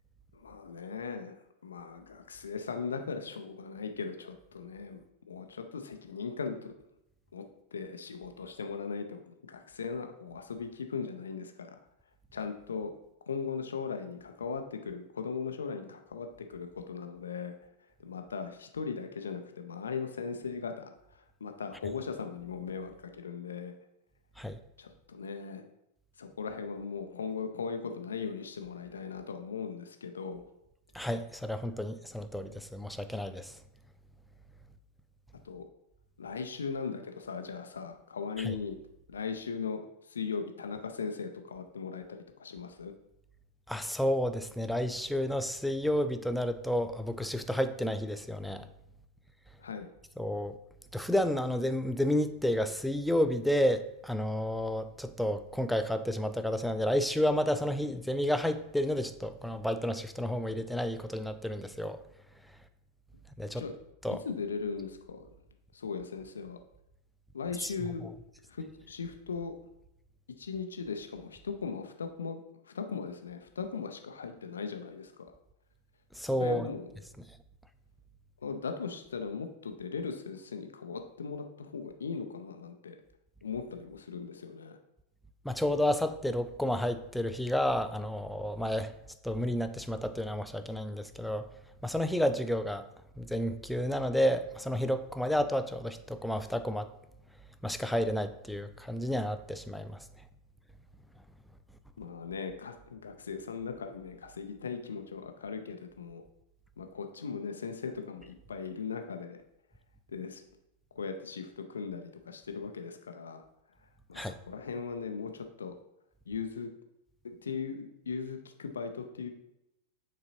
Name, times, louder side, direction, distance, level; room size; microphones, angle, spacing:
voice 1, 0.3-1.3 1.6-5.0 5.3-6.7 7.3-7.4 7.7-11.8 12.3-12.9 13.3-17.5 18.0-23.7 24.8-25.6 26.2-30.4 35.4-35.6 36.2-38.8 39.1-42.9 49.6-49.9 63.5-63.7 64.2-65.3 65.7-66.6 67.3-68.1 68.5-69.5 70.4-75.3 76.4-76.9 78.4-83.0 83.4-84.8 102.0-106.2 106.8-109.4 110.1-110.4 111.0-113.4 114.1-115.7 116.3-116.7 117.2-119.3, left 5 dB, 70° left, 0.6 m, -38 dB
voice 2, 30.9-33.6 38.4-38.6 43.7-48.7 50.2-50.6 50.9-62.0 63.4-63.7 64.0-64.2 67.6-68.1 76.1-76.7 77.2-77.3 85.4-88.9 89.2-91.5 91.8-92.9 93.2-96.9 97.6-100.1 114.1-114.4, equal, ahead, 0.4 m, -31 dB
9.3 x 3.9 x 2.8 m
figure-of-eight pair, 90°, 0 cm